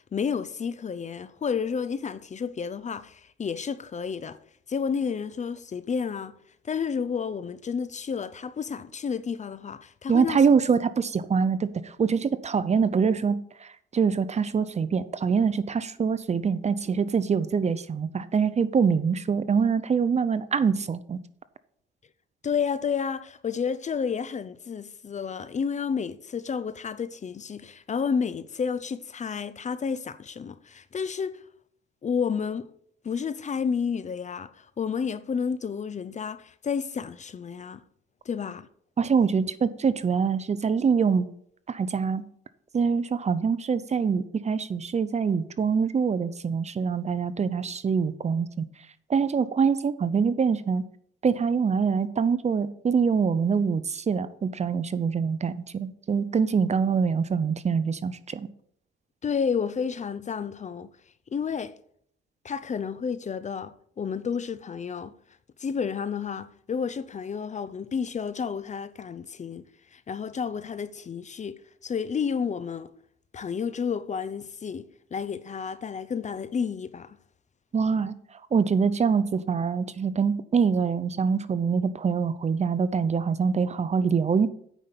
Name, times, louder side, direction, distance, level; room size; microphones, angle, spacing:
voice 1, 0.1-4.4 4.7-6.4 6.7-10.4 22.4-31.4 32.0-32.7 33.0-37.8 38.3-38.7 59.2-60.9 61.3-61.7 62.4-65.1 65.6-69.6 69.9-72.9 73.3-77.2, left 6 dB, 35° left, 0.6 m, -31 dB
voice 2, 10.1-21.2 39.0-41.3 41.7-42.2 42.7-48.7 49.1-50.8 51.2-58.5 77.7-78.1 78.5-84.5, right 6 dB, 35° right, 0.7 m, -24 dB
9.2 x 5.7 x 6.8 m
cardioid pair, 90°, 20 cm